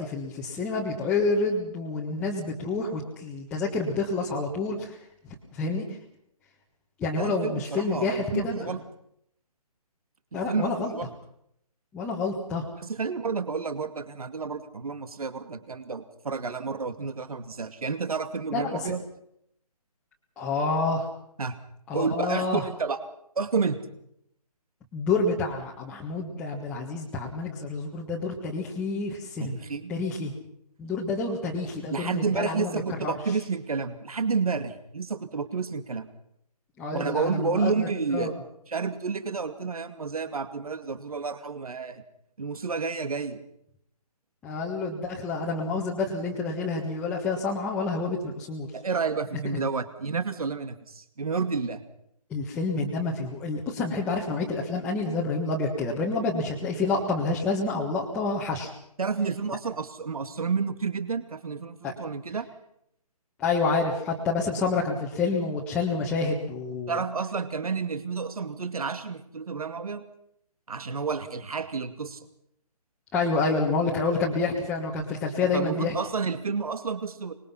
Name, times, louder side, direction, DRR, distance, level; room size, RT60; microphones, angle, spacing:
voice 1, 0.0-6.0 7.0-8.7 10.3-10.9 11.9-12.7 18.5-18.9 20.4-21.1 21.9-22.6 24.9-29.6 29.9-30.3 30.8-32.7 33.0-33.1 36.8-38.3 44.4-48.7 52.3-58.7 61.8-61.9 63.4-67.0 73.1-76.0, left 3 dB, 5° left, -4 dB, 1.5 m, -28 dB
voice 2, 7.2-8.8 10.5-11.1 12.8-19.0 21.4-21.6 21.9-23.0 23.4-23.8 29.4-29.9 31.9-36.1 36.9-38.4 38.7-42.0 42.4-43.4 48.7-51.8 59.0-62.5 66.9-70.1 70.7-72.2 75.4-77.3, right 5 dB, 65° right, 10 dB, 2.4 m, -30 dB
25.5 x 21.5 x 5.8 m, 0.73 s
hypercardioid pair, 170°, 20 cm